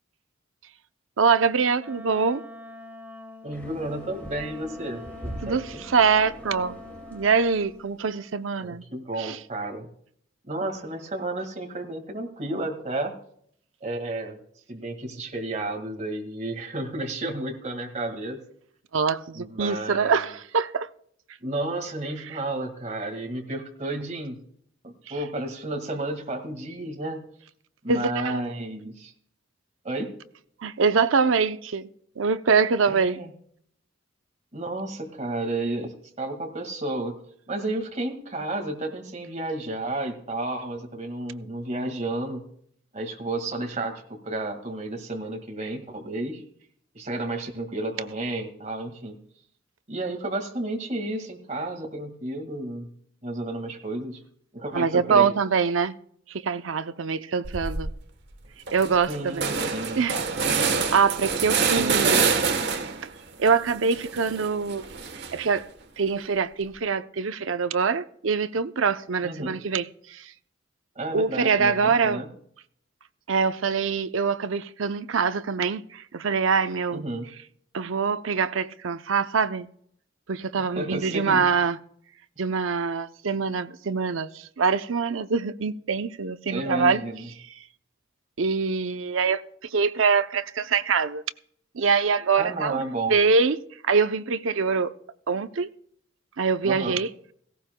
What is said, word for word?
Olá, Gabriel, tudo bom? Oi, Bruna, tô bem, e você? Tudo Tudo certo? certo. E aí, como foi essa Ah, semana? que bom, cara. Nossa, minha semana, assim, foi bem tranquila até. É, se bem que esses feriados aí mexeu muito com a minha cabeça. Nossa, difícil, né? Mas, nossa, nem fala, cara. E me perco todinho. Pô, parece final de semana de quatro dias, né? Exa- Mas... Oi? Exatamente. Eu me perco também. É, nossa, cara, eu estava com a pessoa. Mas aí eu fiquei em casa, eu até pensei em viajar e tal, mas eu acabei não, não viajando. Aí acho que eu vou só deixar, tipo, para o meio da semana que vem, talvez. Estar mais tranquila também e tal, enfim. E aí foi basicamente isso, em casa, tranquilo, resolvendo umas coisas. E como Ah, é que mas é foi por bom aí? também, né? Ficar em casa também, descansando. Eu gosto também. Sim, sim. Ah, porque eu fiz. Eu acabei ficando. É porque tem o feriado, tem um feriado, teve o feriado agora e aí vai ter um próximo, era da semana que Uhum. vem. Ah, é O verdade, feriado na quinta, agora, né? é, eu falei, eu acabei ficando em casa também. Eu falei, ai meu, Uhum. eu vou pegar pra descansar, sabe? Porque eu tava vindo de Sim. uma de uma semana, semanas, várias semanas intensas assim Eu no trabalho. imagino. E aí eu fiquei pra, pra descansar em casa. E aí Ah, agora não, é bom. talvez, aí eu vim pro interior o- ontem, aí eu Aham. viajei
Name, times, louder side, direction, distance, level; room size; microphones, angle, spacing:
voice 1, 1.2-2.4 5.4-6.8 7.1-8.8 9.2-9.4 18.9-20.9 22.3-22.4 27.9-28.4 30.6-31.9 32.2-33.2 54.7-55.9 56.3-57.9 58.7-59.5 60.0-60.2 60.5-62.2 63.4-64.8 65.3-65.7 66.0-70.3 71.1-72.2 73.3-77.1 77.7-79.7 80.3-81.8 82.4-87.0 88.4-89.4 89.7-91.2 91.7-92.8 93.1-93.6 93.8-94.9 95.3-95.7 96.4-97.1, right 5 dB, 80° right, 0.6 m, -24 dB
Wind instrument woodwind instrument, 1.8-7.9, left 1 dB, 10° right, 0.9 m, -45 dB
voice 2, 3.4-5.8 8.6-9.9 10.4-13.2 13.8-14.4 14.7-18.4 19.4-20.3 21.4-24.4 24.8-27.2 27.8-29.1 29.8-30.1 32.8-33.3 34.5-37.2 37.5-42.5 42.9-46.4 46.9-49.2 49.9-52.9 53.2-54.2 54.5-55.3 59.1-60.0 61.7-62.4 69.2-69.6 71.0-72.3 76.9-77.3 80.6-81.5 86.5-87.3 92.4-93.1 96.6-97.0, right 2 dB, 35° right, 1.9 m, -32 dB
sound 1, 3.5-8.1, equal, 5° left, 2.2 m, -42 dB
sound 2, 57.4-57.9 58.3-58.4 58.7-63.1 63.5-65.6, right 5 dB, 55° right, 1.2 m, -26 dB
17.5 x 16.5 x 2.2 m
head